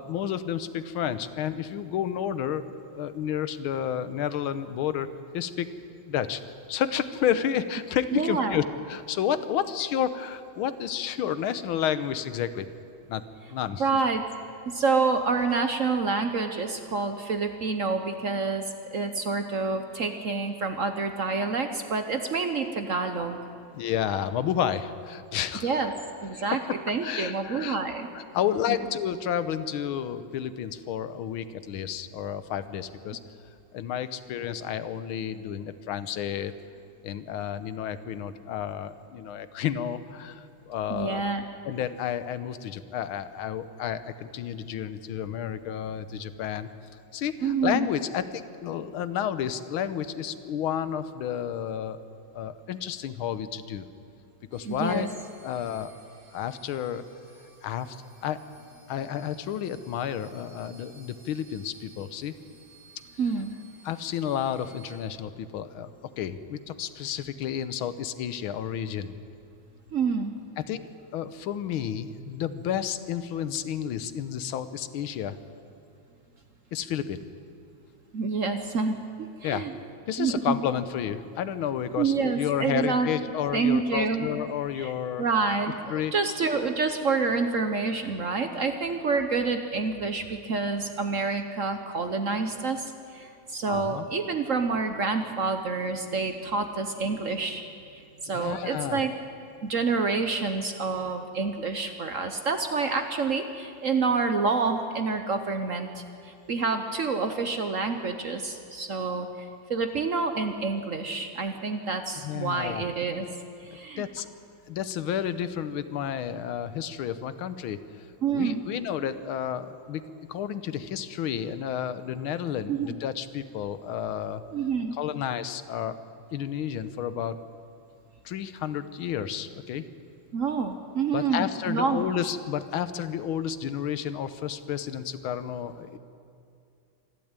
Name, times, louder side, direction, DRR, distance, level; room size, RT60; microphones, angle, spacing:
voice 1, 0.0-2.6 2.9-5.1 5.3-5.7 6.1-6.4 6.7-8.6 8.9-12.7 13.1-13.2 13.5-13.8 23.7-25.8 26.3-26.4 27.0-27.8 28.1-33.2 33.7-36.5 37.0-41.2 41.6-46.7 47.1-52.0 52.3-53.8 54.5-55.1 55.4-55.9 56.3-57.0 57.6-58.4 58.9-62.3 63.8-69.1 70.7-70.8 71.1-75.4 76.7-77.2 79.4-79.7 80.1-85.2 85.9-86.1 93.6-94.1 98.3-99.0 112.2-112.8 114.0-114.3 114.7-117.8 118.3-120.0 120.3-124.4 125.0-126.0 126.3-127.4 128.2-129.8 131.1-136.0, left 9 dB, 85° left, 13 dB, 1.7 m, -31 dB
voice 2, 8.1-8.6 13.8-14.2 14.7-23.4 25.6-25.9 26.2-26.6 26.9-28.1 40.9-41.4 47.4-47.9 54.6-55.1 63.2-63.5 69.9-70.3 78.1-79.7 80.2-80.6 82.0-83.1 83.5-84.4 84.7-84.9 85.2-97.6 97.9-99.1 99.6-113.3 113.6-114.0 118.2-118.6 122.7-122.9 124.5-125.0 130.3-132.0, right 4 dB, 50° right, 7 dB, 1.0 m, -28 dB
sound 1, 54.5-64.9, right 4 dB, 70° right, 8.0 m, -56 dB
25.5 x 12.0 x 8.9 m, 2.5 s
omnidirectional pair, 2.2 m